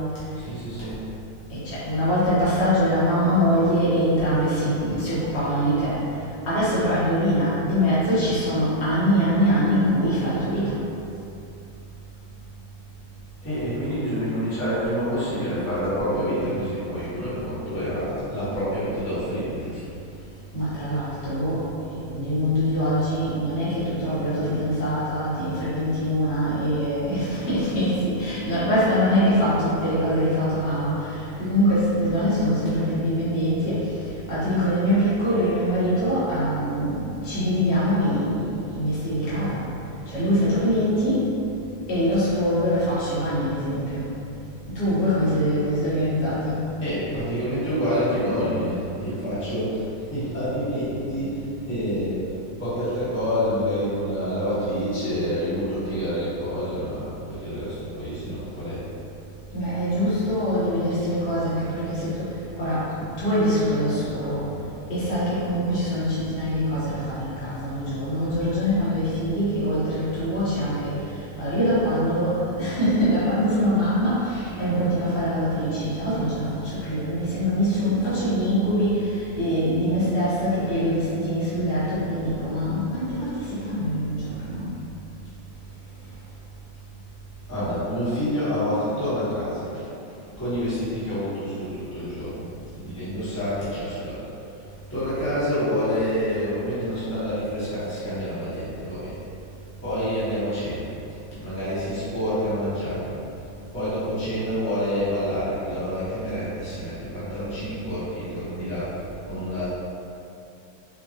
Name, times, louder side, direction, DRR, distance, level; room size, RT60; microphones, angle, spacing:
voice 1, 0.3-1.0 13.4-19.9 46.8-52.3 52.6-58.8 87.5-89.9 90.4-94.2 94.9-99.1 99.8-100.8 101.4-103.1 103.7-109.7, equal, 10° left, -14 dB, 0.8 m, -27 dB
voice 2, 1.5-6.0 6.4-10.7 20.5-21.6 21.9-33.9 34.3-39.6 40.1-41.2 41.9-44.0 44.7-46.6 59.5-62.2 62.6-64.4 64.9-71.0 71.4-84.7, equal, 35° left, -13 dB, 1.0 m, -23 dB
4.4 x 2.5 x 2.8 m, 2.7 s
omnidirectional pair, 2.2 m